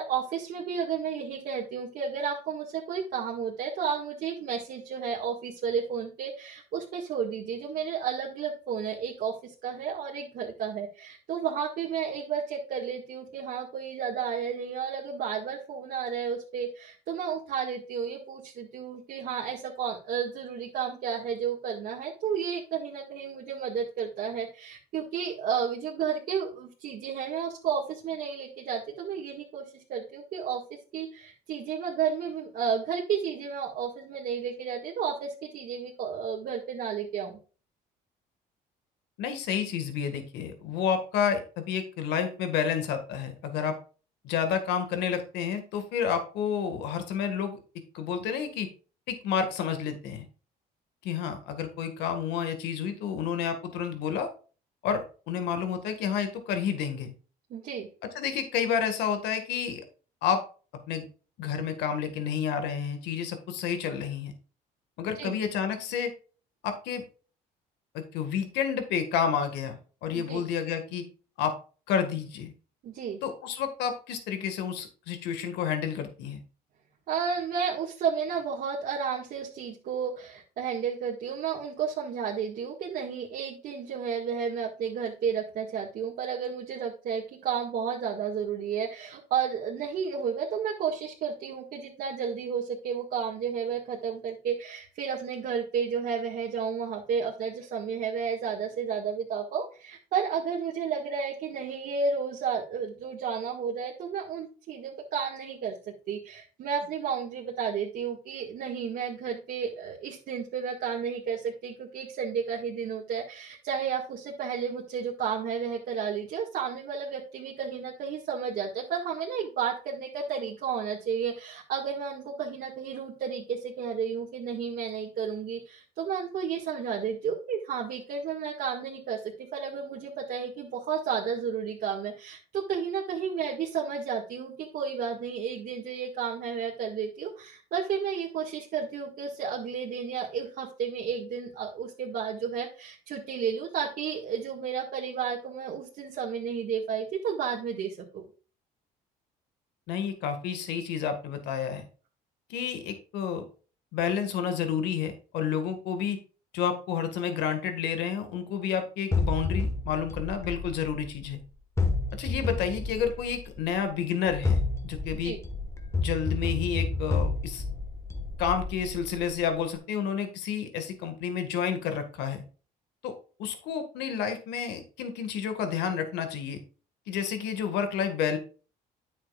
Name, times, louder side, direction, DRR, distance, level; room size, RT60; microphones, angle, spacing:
voice 1, 0.0-30.6 30.9-37.4 57.5-57.9 65.2-65.4 70.1-70.4 72.8-73.2 77.1-105.8 106.1-148.3 165.2-165.4, right 7 dB, 65° right, -3 dB, 1.8 m, -32 dB
voice 2, 39.2-43.8 44.2-47.6 47.9-48.7 49.1-50.3 51.0-54.3 54.8-57.1 58.2-59.8 60.2-60.4 60.9-61.1 61.4-64.3 65.0-66.1 66.6-67.0 67.9-71.1 71.4-71.5 71.9-72.5 73.2-76.4 149.9-151.9 152.5-153.4 153.9-156.2 156.5-161.4 162.2-165.3 166.0-167.6 168.4-172.4 173.0-173.1 173.4-176.6 177.1-178.4, left 7 dB, 90° left, 7 dB, 1.8 m, -30 dB
sound 1, 159.1-161.2 161.8-163.6 164.3-169.3, left 3 dB, 15° left, 1.4 m, -30 dB
10.0 x 7.7 x 2.4 m, 0.36 s
cardioid pair, 110°, 17 cm